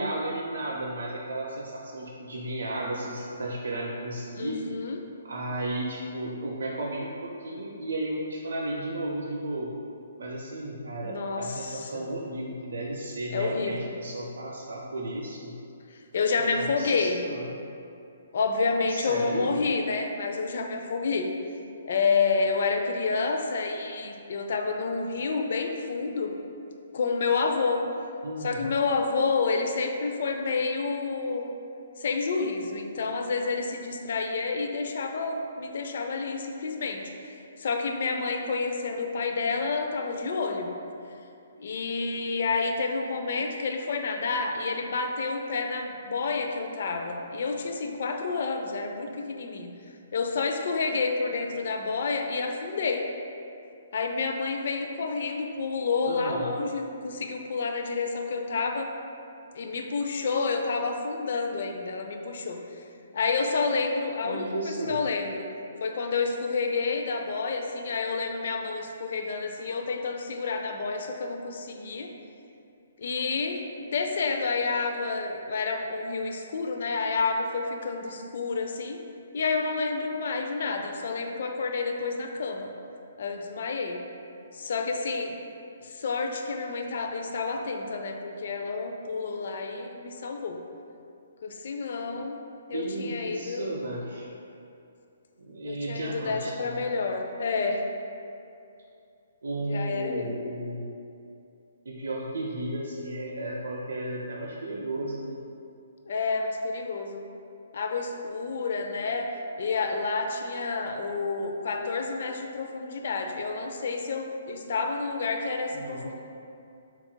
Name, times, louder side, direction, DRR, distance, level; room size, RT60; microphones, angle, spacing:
voice 1, 0.0-4.9 5.2-9.7 10.2-15.6 16.4-17.6 18.9-19.5 28.2-28.7 56.1-56.5 64.2-65.0 92.7-94.3 95.4-96.9 99.4-100.9 101.9-105.4 115.7-116.1, right 1 dB, 75° right, -3 dB, 0.4 m, -34 dB
voice 2, 4.3-5.0 11.0-12.1 13.3-13.9 15.9-17.3 18.3-21.4 21.9-26.3 26.9-27.8 28.4-31.6 32.0-40.7 41.6-49.7 50.1-53.0 53.9-58.9 59.5-62.8 63.1-65.5 65.8-72.1 73.0-79.0 79.3-82.7 83.2-84.0 84.5-85.4 85.8-90.6 91.4-92.4 92.7-93.7 95.6-97.8 99.6-100.4 106.1-107.2 107.7-109.3 109.6-116.1, left 4 dB, 60° left, 3 dB, 0.4 m, -29 dB
7.0 x 2.4 x 2.2 m, 2.6 s
hypercardioid pair, 145°, 0 cm